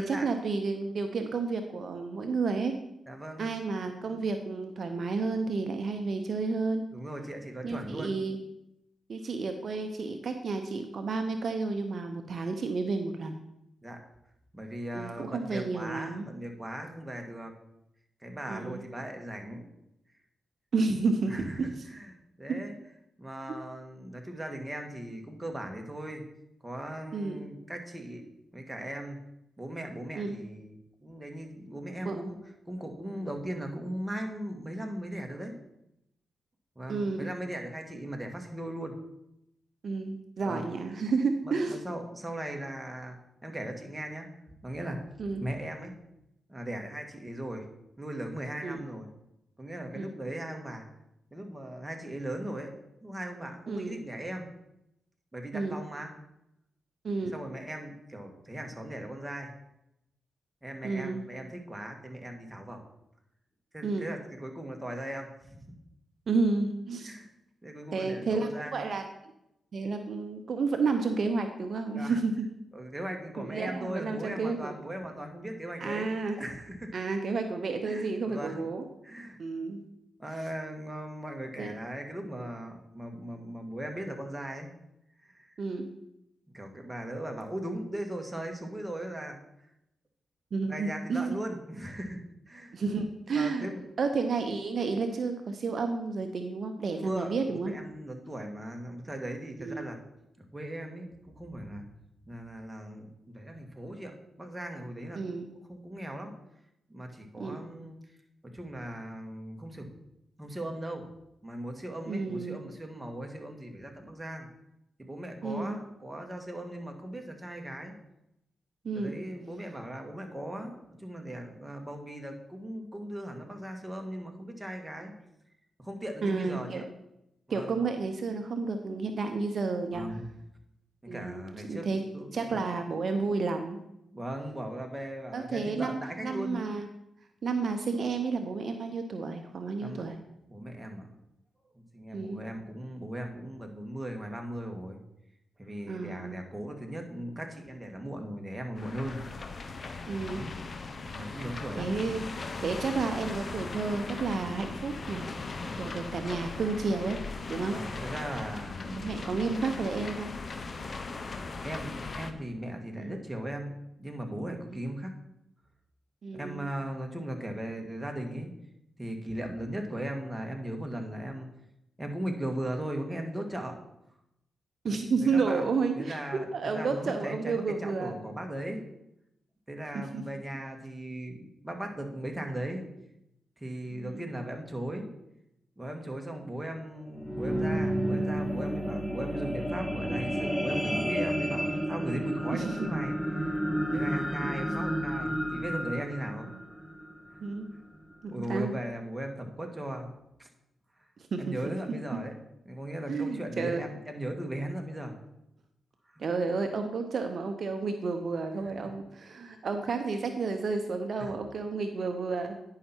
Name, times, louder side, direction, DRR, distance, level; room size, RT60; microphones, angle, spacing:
voice 1, 0.0-2.7 3.4-6.8 7.6-8.4 9.1-13.4 14.9-16.3 18.5-18.8 20.7-21.3 23.5-23.6 27.1-27.4 30.2-30.3 32.0-32.2 36.9-37.3 39.8-41.8 45.2-45.4 48.6-48.8 49.9-50.1 53.7-53.9 55.5-55.8 57.0-57.3 60.8-61.3 63.8-64.1 66.3-67.1 67.9-69.0 69.7-72.3 73.4-74.8 75.8-76.4 76.9-78.8 79.4-79.8 81.6-81.7 85.6-85.9 90.5-91.4 92.7-93.7 94.0-97.7 99.6-99.8 105.2-105.5 107.4-107.6 112.1-112.6 115.4-115.8 118.8-119.1 126.2-126.8 127.5-130.0 131.1-131.4 131.7-132.0 132.3-133.8 135.3-136.9 137.4-140.2 142.1-142.4 145.9-146.4 150.1-150.4 151.8-152.2 152.6-155.3 155.7-157.2 157.5-157.7 158.9-160.3 163.0-163.1 164.7-164.8 166.2-166.7 174.8-176.2 176.5-178.1 180.1-180.2 183.9-184.2 192.5-192.8 193.9-194.0 196.5-196.6 197.4-197.7 198.2-198.7 201.3-201.5 203.1-203.8 206.2-212.6, right 4 dB, 65° right, 6 dB, 0.7 m, -31 dB
voice 2, 3.1-3.5 6.9-8.1 13.8-14.0 14.5-17.5 18.2-19.6 21.3-22.8 23.2-26.2 26.6-28.2 28.5-29.2 29.6-32.4 32.7-35.5 36.8-39.0 40.4-40.6 41.4-43.2 43.4-44.3 44.6-45.0 45.4-45.9 46.5-47.7 48.0-49.1 49.6-50.9 51.3-52.7 53.0-54.4 55.3-56.1 57.3-59.5 60.6-62.8 63.7-65.6 67.0-67.3 67.6-68.7 71.9-72.2 72.7-76.0 76.4-76.9 77.8-78.7 79.0-79.4 80.2-84.7 85.2-85.6 86.5-89.4 90.7-92.2 92.5-92.8 93.3-93.8 97.0-100.0 100.5-101.9 102.3-105.4 105.7-106.3 106.9-108.0 108.5-109.9 110.4-111.1 111.4-114.5 115.0-117.9 118.9-125.1 125.8-126.9 127.5-127.8 129.9-130.2 131.0-131.9 132.1-132.3 134.1-136.6 139.8-140.0 140.5-141.1 141.7-145.0 145.6-149.2 150.3-150.7 151.1-152.1 155.6-155.8 157.7-159.2 161.3-163.7 164.0-165.1 166.3-168.5 169.0-171.5 172.0-173.7 175.2-175.7 176.0-178.8 179.7-182.8 183.6-185.1 185.8-193.5 193.9-196.5 198.3-200.1 200.4-200.5 201.4-202.3 202.7-205.2 206.1-206.2 211.2-211.3, right 1 dB, 15° right, 3 dB, 1.9 m, -38 dB
sound 1, 148.8-162.3, left 3 dB, 50° left, 0.9 m, -39 dB
sound 2, 187.0-197.5 198.1-198.2, equal, ahead, 1.0 m, -31 dB
10.0 x 5.7 x 4.4 m, 0.83 s
supercardioid pair, 50°, 0 cm